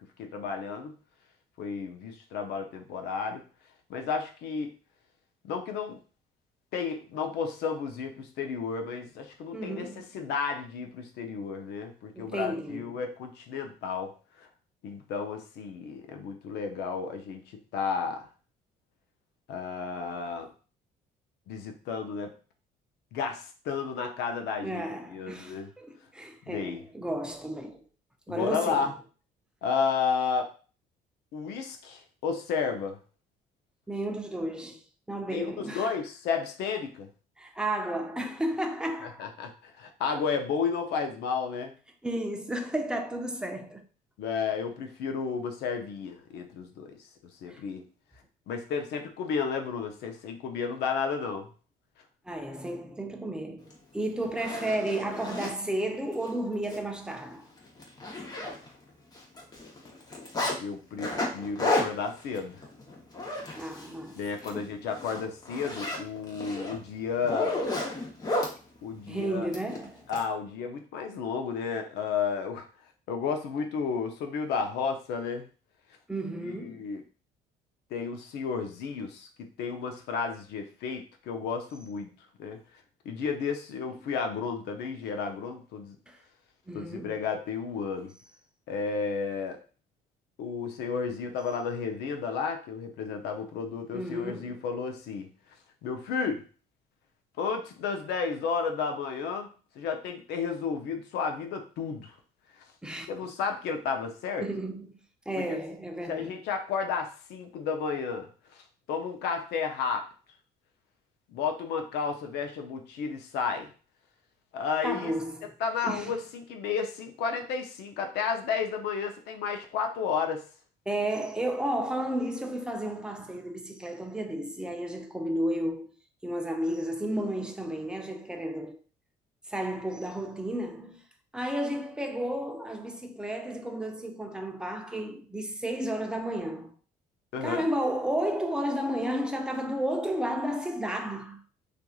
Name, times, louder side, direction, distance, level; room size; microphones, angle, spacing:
voice 1, 0.2-0.9 1.6-3.4 3.9-4.7 5.4-6.0 6.7-14.1 14.4-14.5 14.8-17.4 17.7-18.2 19.5-20.5 21.5-22.3 23.1-24.8 25.1-25.7 26.5-26.8 28.3-28.9 29.6-30.5 31.3-33.0 35.3-37.1 39.2-41.7 44.2-47.0 47.4-47.8 48.5-51.5 60.6-62.6 64.2-67.7 68.8-69.5 70.1-72.7 73.1-75.5 76.4-77.0 77.9-82.1 82.4-82.6 83.1-86.0 86.7-88.1 88.7-89.6 90.4-95.3 95.8-96.4 97.4-99.5 99.8-102.1 103.1-104.5 105.4-105.6 106.1-108.3 108.9-110.1 111.3-113.7 114.5-115.1 115.6-120.4 137.3-137.7, left 5 dB, 75° left, 0.6 m, -32 dB
voice 2, 9.5-10.0 12.2-12.9 24.6-27.8 28.3-28.9 33.9-34.8 35.1-36.0 37.4-39.2 42.0-43.8 47.5-47.6 52.3-57.5 58.2-58.3 63.6-64.8 69.1-70.0 76.1-76.9 86.1-86.2 86.7-87.1 93.9-94.6 102.8-103.1 104.4-105.0 105.3-106.4 114.8-115.5 115.8-116.2 120.9-125.9 126.2-128.8 129.5-131.0 131.3-136.7 137.4-141.4, right 1 dB, 5° right, 0.4 m, -33 dB
Zipper (clothing), 53.7-53.8 54.2-55.5 56.1-56.3 56.6-56.8 57.1-57.2 57.6-58.9 59.1-60.6 61.0-63.9 64.3-64.5 64.9-68.5 69.5-70.2, left 2 dB, 25° left, 0.8 m, -32 dB
2.9 x 2.5 x 2.3 m
cardioid pair, 110°, 17 cm